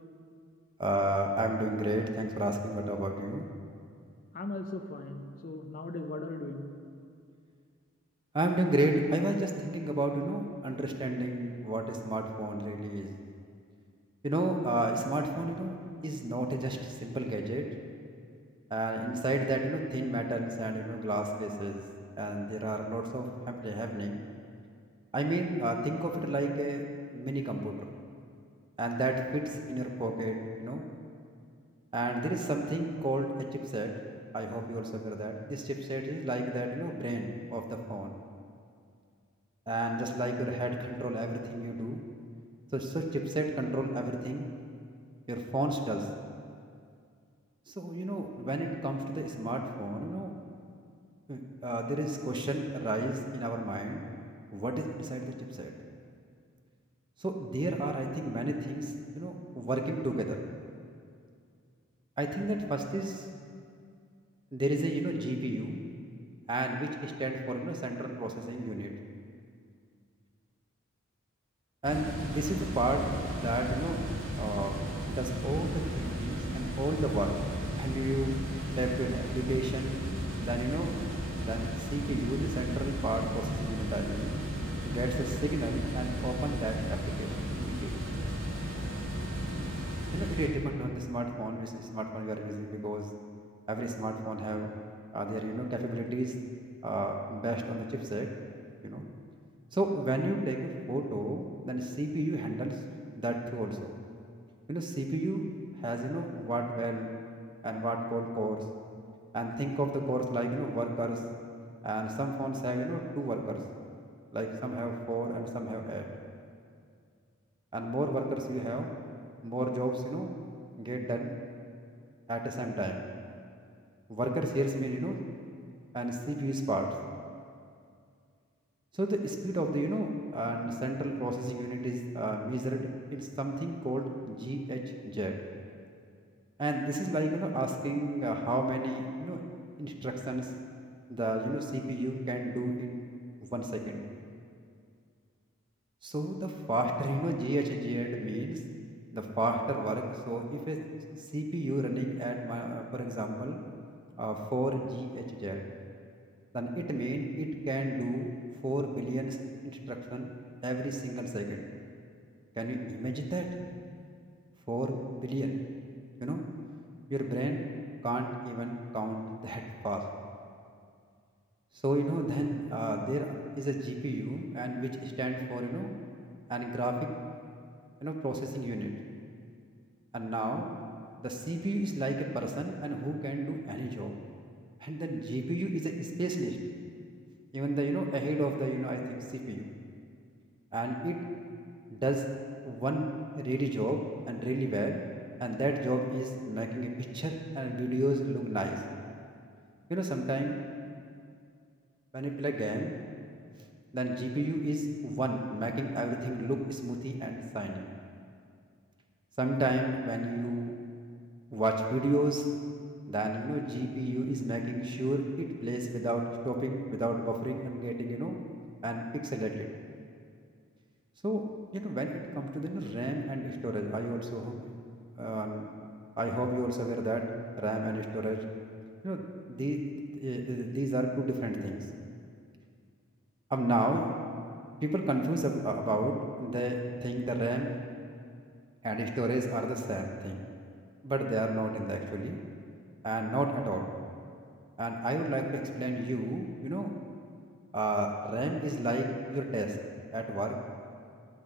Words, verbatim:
Uh, I'm doing great. Thanks for asking. What about you? I'm also fine. So nowadays, what are you doing? I'm doing great. I was just thinking about, you know, understanding what a smartphone really is. You know, uh, smartphone, you know, is not a just simple gadget. And inside that, you know, thin metals and, you know, glass cases. And there are lots of happening. happening. I mean, uh, think of it like a mini computer. And that fits in your pocket, you know. And there is something called a chipset. I hope you also aware that. This chipset is like that, you know, brain of the phone, and just like your head control everything you do, so so chipset control everything your phones does. So you know, when it comes to the smartphone, you know, uh, there is question arise in our mind, what is inside the chipset? So there are, I think, many things, you know, working together. I think that first is there is a, you know, GPU, and which stands for, you know, central processing unit. And this is the part that, you know, uh, does all the thinkings and all the work. And you type your application, then, you know, then C P U, the central part processing unit, I mean, gets a signal and open that application. You know, it depends on the smartphone, which smartphone we are using, because every smartphone have uh, their, you know, capabilities uh, based on the chipset. You know, so when you take a photo, then C P U handles that too also. You know, C P U has, you know, what well and what called cores, and think of the cores like, you know, workers, and some phones have, you know, two workers, like some have four and some have eight, and more workers you have, more jobs, you know, get done at the same time. Workers here mean, you know, and C P U's parts. So the speed of the, you know, and central processing unit is uh, measured in something called G H Z, and this is like, you know, asking uh, how many, you know, instructions the, you know, C P U can do in one second. So the faster, you know, G H Z means the faster work. So if a C P U running at my, uh, for example, uh, four G H Z, then it means it can do four billion instruction every single second. Can you imagine that? four billion. You know, your brain can't even count that fast. So you know, then uh, there is a G P U, and which stands for, you know, and graphic, you know, processing unit. And now the C P U is like a person and who can do any job, and then G P U is a specialist, even the, you know, ahead of the, you know, I think C P U, and it does one really job and really well, and that job is making a picture and videos look nice. You know, sometimes when you play game, then G P U is one making everything look smoothly and shiny. Sometime when you watch videos, then, you know, G P U is making sure it plays without stopping, without buffering and getting, you know, and pixelated. So you know, when it comes to the, you know, RAM and storage, I also um, I hope you also aware that RAM and storage, you know, these these are two different things. Um, now people confuse ab- about, they think the RAM and storage are the same thing, but they are not in the actually, and not at all. And I would like to explain you, you know, uh, RAM is like your desk at work,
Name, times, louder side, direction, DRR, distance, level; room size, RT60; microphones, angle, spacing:
voice 1, 0.8-3.5 8.3-13.1 14.2-15.7 16.0-17.6 18.7-21.8 22.2-24.2 25.1-26.8 27.1-27.9 28.8-30.9 31.9-33.9 34.3-38.1 39.7-42.0 42.7-44.5 45.3-46.1 47.7-50.3 51.3-54.0 54.5-55.7 57.2-60.4 62.2-63.3 64.5-65.8 66.5-68.9 71.8-73.0 73.4-74.0 74.4-74.8 75.1-77.3 77.7-78.3 78.8-80.0 80.4-80.9 81.4-84.4 84.8-88.1 90.1-93.1 93.7-94.7 95.1-96.3 96.8-98.3 98.8-99.0 99.7-102.8 103.2-103.9 104.7-105.4 105.8-107.1 107.6-108.6 109.3-111.2 111.8-113.6 114.3-116.1 117.7-118.9 119.4-120.3 120.8-121.3 122.3-123.0 124.1-125.2 125.9-126.9 128.9-135.4 136.6-139.4 139.8-140.5 141.1-143.0 143.5-144.0 146.0-148.6 149.1-150.8 151.3-153.6 154.2-155.7 156.5-158.3 158.6-159.4 159.6-160.3 160.6-161.7 162.6-163.5 164.7-165.6 166.2-166.4 167.1-167.7 168.0-170.0 171.8-173.3 173.6-175.9 176.5-177.0 178.0-178.9 180.1-180.7 181.2-184.1 184.8-186.6 187.5-189.7 190.7-191.2 191.9-192.2 192.6-193.1 193.4-194.0 194.3-195.0 195.4-198.8 199.9-200.6 202.1-202.9 203.9-207.9 209.4-210.7 211.5-212.5 213.1-218.4 218.8-219.7 221.2-221.4 221.7-224.7 225.2-225.7 226.2-227.2 227.6-228.4 229.0-229.2 229.5-229.8 230.1-231.8 233.5-234.1 234.8-237.7 238.8-240.4 241.0-242.4 243.0-243.9 244.8-246.9 247.7-249.8 250.1-250.6, right 1 dB, 20° right, 4 dB, 0.8 m, -32 dB
voice 2, 4.3-6.6, left 2 dB, 40° left, 7 dB, 0.6 m, -38 dB
sound 1, 71.8-90.5, equal, 70° right, 1.8 m, -35 dB
10.5 x 5.4 x 7.7 m, 2.3 s
head